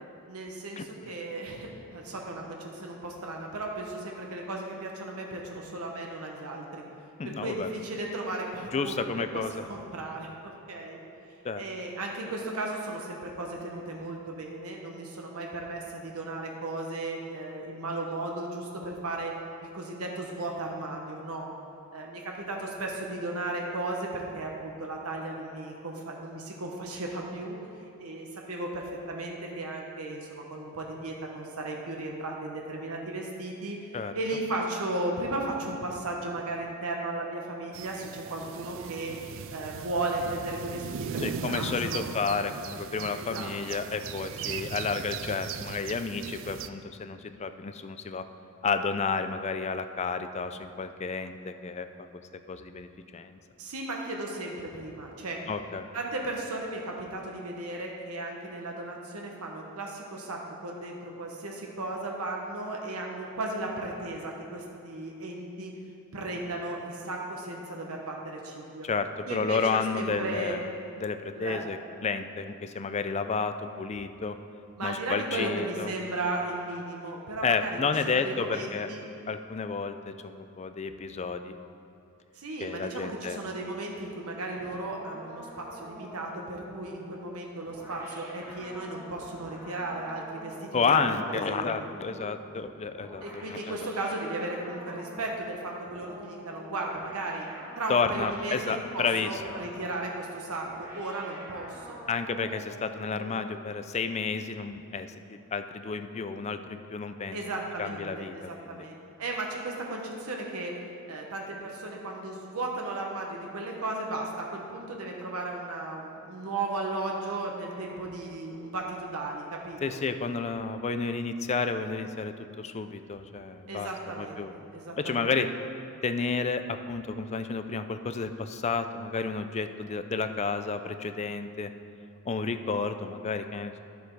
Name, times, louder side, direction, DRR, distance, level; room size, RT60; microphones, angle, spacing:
voice 1, 0.3-6.8 7.2-9.2 9.6-11.0 11.6-19.3 19.7-21.5 21.9-27.6 28.0-39.2 39.5-42.1 43.1-43.5 53.6-55.4 55.9-65.7 66.1-68.9 69.3-70.6 71.3-71.7 74.8-77.7 78.0-79.0 82.3-91.1 91.3-91.7 93.2-97.5 97.8-102.0 107.3-110.8 111.1-120.0 123.7-124.4 124.7-125.3, right 2 dB, 80° right, 0 dB, 1.1 m, -35 dB
voice 2, 7.2-7.7 8.7-9.6 11.4-11.6 33.9-34.1 41.2-48.2 48.6-52.1 52.5-53.4 55.5-55.9 68.8-70.7 71.0-74.4 74.8-75.9 77.4-78.9 79.3-81.5 82.6-83.6 90.7-93.8 97.9-99.6 102.1-107.4 107.8-108.9 119.8-123.9 124.2-124.7 125.0-125.5 126.0-131.7 132.2-133.8, left 4 dB, 30° left, 9 dB, 0.4 m, -31 dB
sound 1, 37.7-46.7, right 6 dB, 60° right, 0.4 m, -38 dB
sound 2, 84.6-92.4 93.0-95.5 95.8-98.8 99.4-100.0 100.6-103.5, equal, 10° right, 2.1 m, -47 dB
11.0 x 7.0 x 4.7 m, 2.6 s
head